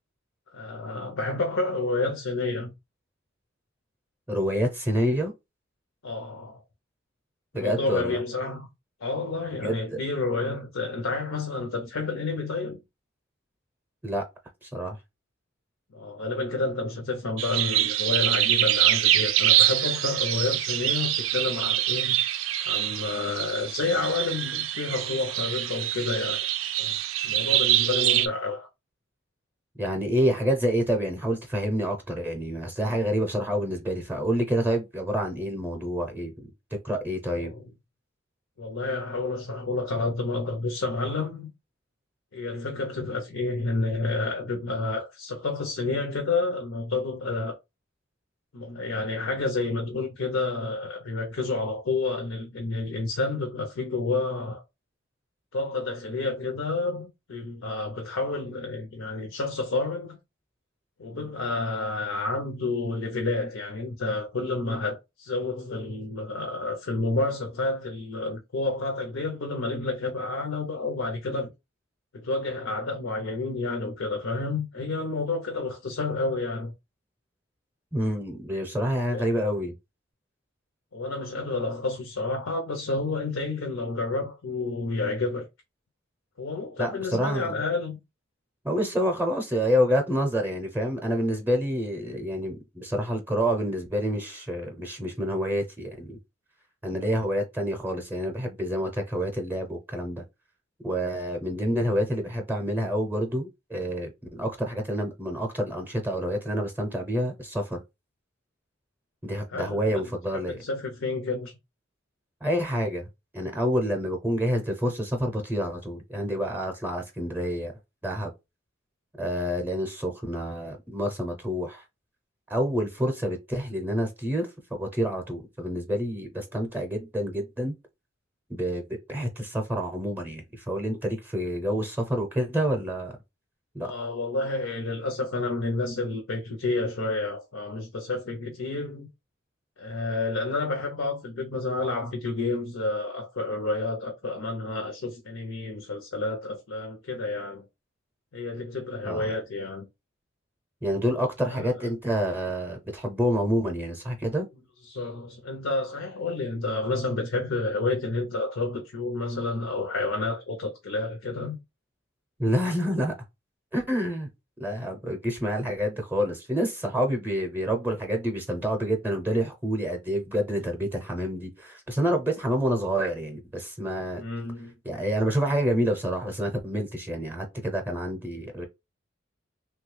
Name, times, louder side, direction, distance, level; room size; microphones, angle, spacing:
voice 1, 0.5-2.7 6.0-6.6 7.5-8.7 9.0-12.8 15.9-22.1 22.6-26.5 26.8-27.0 27.2-28.7 37.3-37.6 38.6-41.5 42.3-47.6 48.5-54.6 55.5-60.2 61.0-71.5 72.1-76.7 79.1-79.3 80.9-85.4 86.4-88.0 109.5-110.1 110.5-111.5 133.8-139.1 139.8-147.6 148.3-149.9 151.4-151.9 154.9-161.6 174.2-174.7, left 3 dB, 85° left, 0.6 m, -30 dB
voice 2, 4.3-5.3 7.5-8.2 9.6-10.0 14.0-14.3 14.6-15.0 29.8-36.5 36.8-37.5 77.9-79.7 86.8-87.5 88.6-96.2 96.8-100.2 100.8-107.8 109.2-110.6 112.4-113.1 113.3-117.7 118.0-118.3 119.2-121.8 122.5-124.5 124.8-127.7 128.5-133.1 133.7-133.9 149.0-149.3 150.8-154.5 162.4-163.1 163.7-164.3 164.6-174.2 174.8-178.6, equal, 10° right, 0.6 m, -28 dB
sound 1, 17.4-28.3, right 12 dB, 80° right, 0.4 m, -25 dB
3.1 x 2.3 x 3.1 m
head